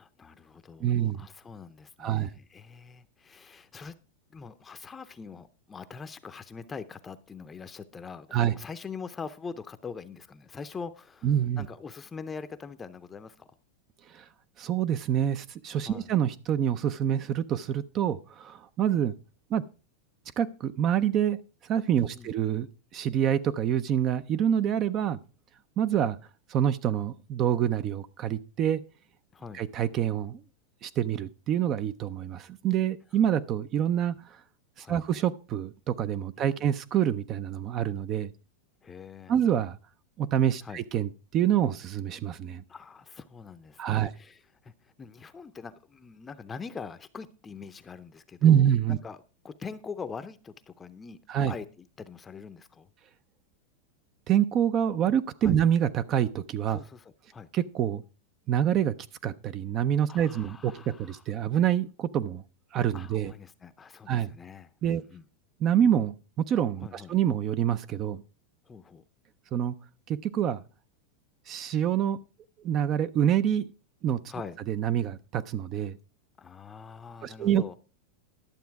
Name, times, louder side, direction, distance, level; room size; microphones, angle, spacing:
voice 1, 0.0-3.9 4.3-13.5 15.8-16.1 22.0-22.3 29.3-29.6 34.8-35.0 36.6-36.7 38.8-39.3 40.6-40.8 42.7-51.2 51.5-52.9 55.4-55.6 56.7-57.5 60.1-61.2 62.9-65.3 66.8-67.1 68.7-69.0 74.3-74.6 76.4-77.8, left 5 dB, 20° left, 0.6 m, -43 dB
voice 2, 0.8-1.2 2.0-2.3 8.3-8.5 11.2-11.7 14.1-14.3 14.6-19.1 19.5-19.6 20.4-21.4 21.6-22.7 22.9-25.2 25.8-26.2 26.5-28.8 29.5-30.4 30.8-34.4 34.8-38.3 39.3-39.8 40.2-42.6 43.8-44.1 48.4-49.0 51.3-51.5 54.3-56.8 57.5-58.0 58.5-58.9 59.2-60.7 61.0-62.4 62.7-63.3 64.1-64.3 64.8-65.0 65.6-68.2 69.5-69.7 70.1-70.6 71.5-72.2 72.6-73.7 74.0-74.2 74.7-76.0 77.2-77.8, right 10 dB, 35° right, 0.5 m, -26 dB
11.5 x 6.9 x 4.6 m
supercardioid pair, 125°, 0 cm